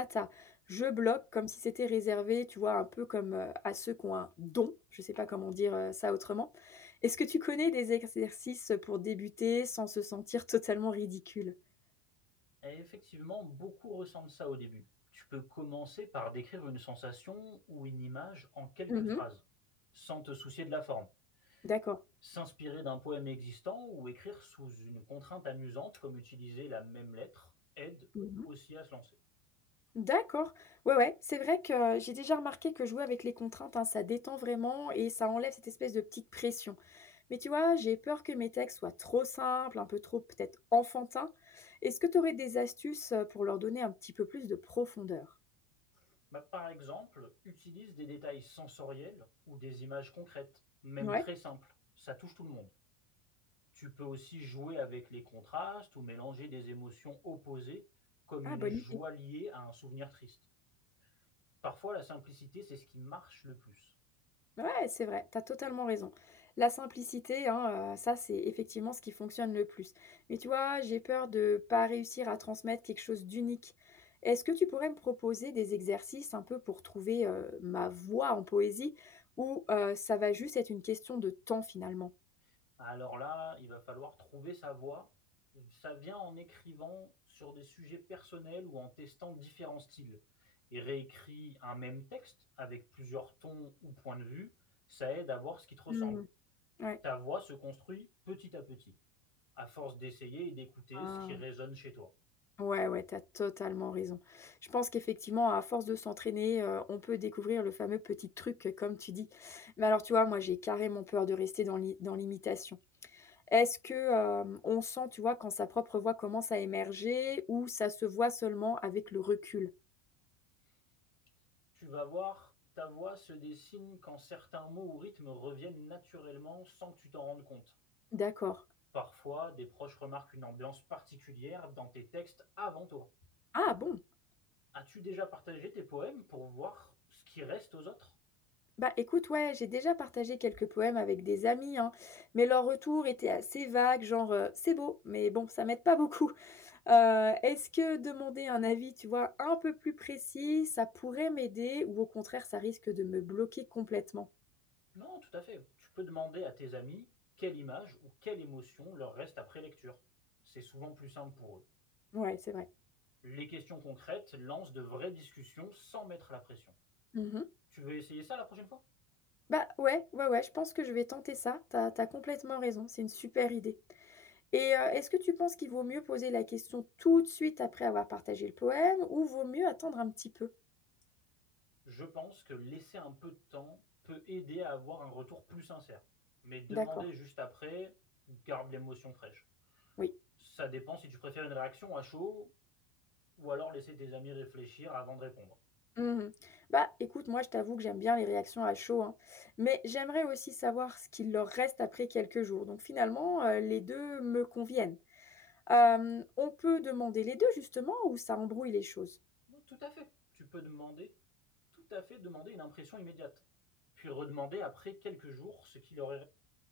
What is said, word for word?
ça, je bloque comme si c'était réservé, tu vois, un peu comme, heu, à ceux qui ont un don, je sais pas comment dire, heu, ça autrement. Est-ce que tu connais des exercices pour débuter sans se sentir totalement ridicule? Et effectivement, beaucoup ressentent ça au début. Tu peux commencer par décrire une sensation ou une image en quelques Mmh. phrases, sans te soucier de la forme. D'accord. S'inspirer d'un poème existant ou écrire sous une contrainte amusante, comme utiliser la même lettre, aide Mmh. aussi à se lancer. D'accord. Ouais, ouais, c'est vrai que j'ai déjà remarqué que jouer avec les contraintes, hein, ça détend vraiment et ça enlève cette espèce de petite pression. Mais tu vois, j'ai peur que mes textes soient trop simples, un peu trop peut-être enfantins. Est-ce que tu aurais des astuces euh, pour leur donner un petit peu plus de profondeur? Bah, par exemple, utilise des détails sensoriels ou des images concrètes, même Ouais. très simples. Ça touche tout le monde. Tu peux aussi jouer avec les contrastes ou mélanger des émotions opposées, comme Ah, une bonne idée. joie liée à un souvenir triste. Parfois, la simplicité, c'est ce qui marche le plus. Ouais, c'est vrai, tu as totalement raison. La simplicité, hein, heu, ça, c'est effectivement ce qui fonctionne le plus. Mais tu vois, j'ai peur de pas réussir à transmettre quelque chose d'unique. Est-ce que tu pourrais me proposer des exercices un peu pour trouver, heu, ma voix en poésie ou, heu, ça va juste être une question de temps finalement? Alors là, il va falloir trouver sa voie. Ça vient en écrivant sur des sujets personnels ou en testant différents styles. Et réécrit un même texte avec plusieurs tons ou points de vue, ça aide à voir ce qui te Mmh. ressemble. Ouais. Ta voix se construit petit à petit, à force d'essayer et d'écouter ce qui Ah. résonne chez toi. Ouais, ouais, tu as totalement raison. Je pense qu'effectivement, à force de s'entraîner, heu, on peut découvrir le fameux petit truc, euh, comme tu dis. Mais alors, tu vois, moi, j'ai carrément peur de rester dans l'i dans l'imitation. Est-ce que, hem, on sent, tu vois, quand sa propre voix commence à émerger ou ça se voit seulement avec le recul? Tu vas voir, ta voix se dessine quand certains mots ou rythmes reviennent naturellement sans que tu t'en rendes compte. D'accord. Parfois, des proches remarquent une ambiance particulière dans tes textes avant toi. Ah bon? As-tu déjà partagé tes poèmes pour voir ce qui reste aux autres? Bah, écoute, ouais, j'ai déjà partagé quelques poèmes avec des amis, hein, mais leur retour était assez vague, genre, heu: «C'est beau», mais bon, ça m'aide pas beaucoup. Heu, est-ce que demander un avis, tu vois, un peu plus précis, ça pourrait m'aider ou au contraire, ça risque de me bloquer complètement? Non, tout à fait. Tu peux demander à tes amis quelle image ou quelle émotion leur reste après lecture. C'est souvent plus simple pour eux. Ouais, c'est vrai. Les questions concrètes lancent de vraies discussions sans mettre la pression. Mmh. Tu veux essayer ça la prochaine fois? Bah, ouais, ouais, ouais, je pense que je vais tenter ça. T'as as complètement raison, c'est une super idée. Et heu, est-ce que tu penses qu'il vaut mieux poser la question tout de suite après avoir partagé le poème ou vaut mieux attendre un petit peu? Je pense que laisser un peu de temps peut aider à avoir un retour plus sincère. Mais demander D'accord, juste après garde l'émotion fraîche. oui. Ça dépend si tu préfères une réaction à chaud ou alors laisser tes amis réfléchir avant de répondre. Mmh. Bah, écoute, moi, je t'avoue que j'aime bien les réactions à chaud, hein, mais j'aimerais aussi savoir ce qu'il leur reste après quelques jours. Donc finalement, heu, les deux me conviennent. Hem, on peut demander les deux justement ou ça embrouille les choses? Oui, tout à fait. Tu peux demander, tout à fait demander une impression immédiate, puis redemander après quelques jours ce qui leur est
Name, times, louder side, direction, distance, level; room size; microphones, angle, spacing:
voice 1, 0.0-11.5 18.9-19.2 21.6-22.0 28.1-28.5 29.9-45.3 51.0-51.2 58.5-58.8 64.6-74.0 74.2-82.1 95.9-96.3 96.8-97.0 100.9-101.4 102.6-112.8 113.1-119.7 128.1-128.6 133.5-134.0 138.8-154.3 162.1-162.7 167.1-167.5 169.5-173.7 174.0-180.5 186.7-187.0 190.0-190.1 196.0-209.2, left 5 dB, 25° left, 0.4 m, -34 dB
voice 2, 12.6-14.8 15.1-19.4 19.9-21.1 21.4-21.7 22.2-27.5 27.8-28.1 28.4-29.1 46.3-50.5 50.8-51.6 52.0-52.7 53.7-57.9 58.3-60.4 61.6-63.9 82.8-85.1 85.5-94.5 94.9-96.2 97.0-98.9 99.6-102.1 121.7-122.5 122.8-127.6 128.9-133.1 134.7-138.1 154.9-157.1 157.4-160.0 160.4-161.6 163.2-166.7 167.7-168.8 181.8-186.0 186.4-187.9 188.3-189.4 189.8-189.9 190.4-192.5 193.4-195.5 209.5-210.1 210.3-211.1 211.7-213.3 214.0-216.2, left 3 dB, 85° left, 1.1 m, -45 dB
2.9 x 2.1 x 4.1 m
hypercardioid pair, 80°, 11 cm